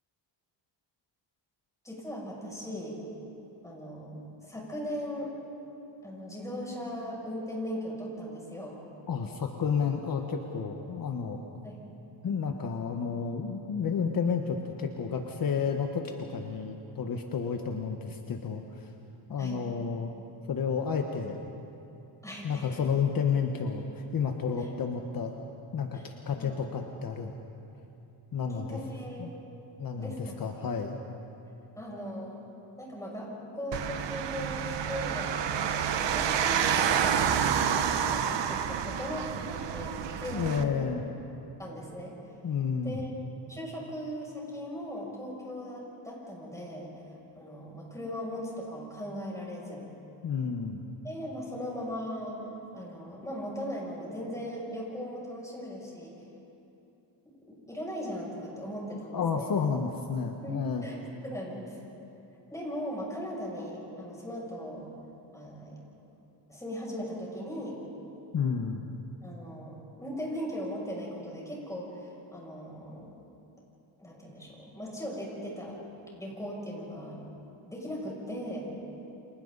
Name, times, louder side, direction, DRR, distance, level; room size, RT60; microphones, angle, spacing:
voice 1, 1.8-3.0 3.6-5.3 6.0-8.8 11.6-11.8 19.4-19.6 22.2-22.8 24.6-24.7 25.9-26.1 26.3-26.7 28.5-29.3 29.9-30.5 31.8-32.4 32.8-40.8 41.6-42.1 42.8-43.2 43.5-47.0 47.4-49.9 51.0-52.4 52.7-56.1 57.5-59.5 60.4-61.8 62.5-64.9 65.3-65.7 66.5-67.8 69.2-73.1 74.0-75.8 76.1-77.3 77.7-78.7, equal, 5° left, -4 dB, 7.2 m, -38 dB
voice 2, 9.1-11.4 12.2-18.9 19.3-20.1 20.5-21.4 22.4-25.3 25.7-27.3 28.3-28.8 29.2-29.3 29.8-31.0 40.3-41.0 42.4-43.0 50.2-50.8 59.1-60.8 68.3-68.9, left 6 dB, 50° left, 3 dB, 1.4 m, -31 dB
sound 1, 33.7-40.6, right 8 dB, 70° right, 1.3 m, -29 dB
30.0 x 27.0 x 4.1 m, 2.9 s
cardioid pair, 120°, 45 cm